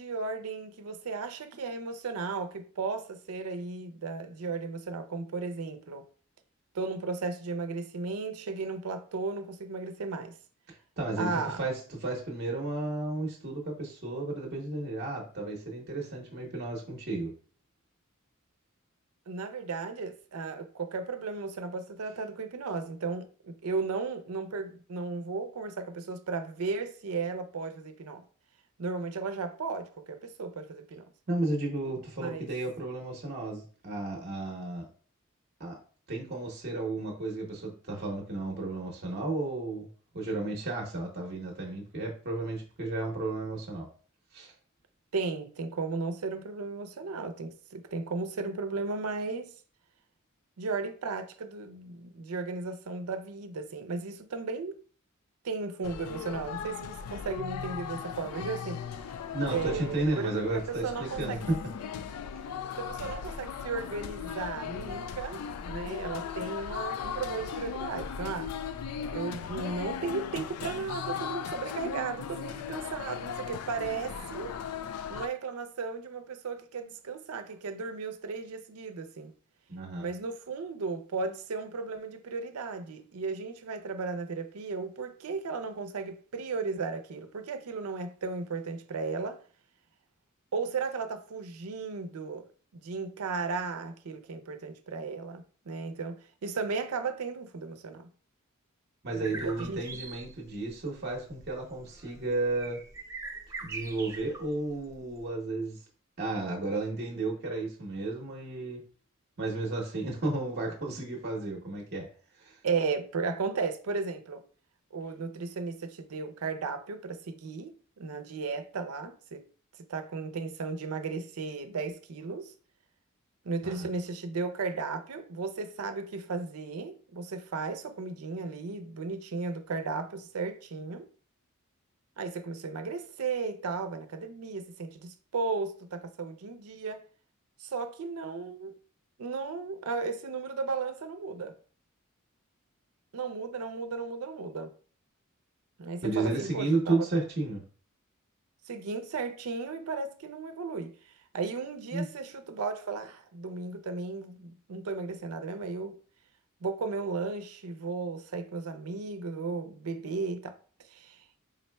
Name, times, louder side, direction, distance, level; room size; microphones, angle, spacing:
voice 1, 0.0-6.1 6.7-10.3 11.2-11.6 19.3-28.2 28.8-31.0 32.2-32.5 45.1-49.5 50.6-54.8 55.4-58.8 59.5-61.4 62.8-68.5 69.1-74.6 75.1-79.3 80.0-89.4 90.5-98.1 99.1-100.0 112.6-114.4 114.9-117.7 118.0-119.5 119.9-122.5 123.4-131.1 132.2-137.0 137.6-138.8 139.2-141.5 143.1-144.7 145.8-147.0 148.7-156.0 156.6-160.6 160.8-161.2, right 4 dB, 90° right, 0.5 m, -35 dB
voice 2, 10.7-17.3 31.3-34.8 35.6-35.7 36.1-39.9 40.1-43.9 44.3-44.5 59.3-61.6 68.9-69.0 79.7-80.1 99.0-102.8 103.6-105.8 106.2-108.8 109.4-112.1 112.4-112.6 123.6-123.9 146.0-147.6 151.9-152.0, right 2 dB, 50° right, 0.8 m, -33 dB
sound 1, 55.8-75.3, left 7 dB, 85° left, 0.3 m, -38 dB
sound 2, 99.2-105.3, right 3 dB, 15° right, 0.4 m, -43 dB
4.1 x 3.8 x 2.2 m
head